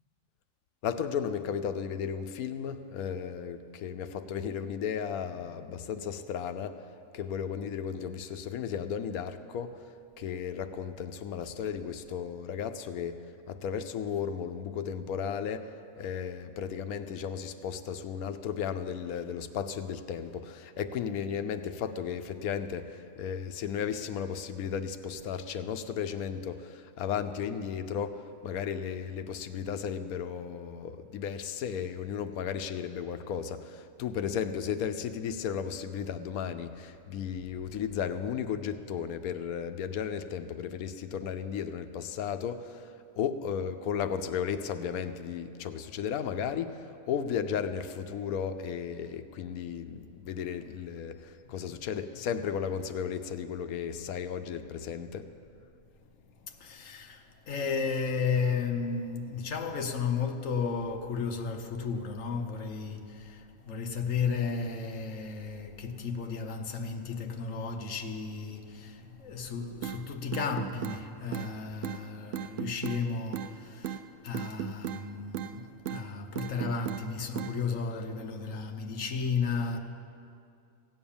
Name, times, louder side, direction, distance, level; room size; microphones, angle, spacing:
voice 1, 0.8-6.8 7.1-9.7 10.2-13.2 13.5-55.3, left 7 dB, 90° left, 1.1 m, -34 dB
voice 2, 56.4-79.8, left 5 dB, 65° left, 1.3 m, -34 dB
sound 1, 69.8-70.0 70.3-71.0 71.3-71.5 71.8-72.0 72.3-73.0 73.3-73.5 73.8-74.0 74.3-75.0 75.3-75.5 75.9-76.0 76.4-77.0 77.4-77.6, right 10 dB, 70° right, 0.8 m, -35 dB
16.0 x 9.3 x 7.1 m
omnidirectional pair, 1.5 m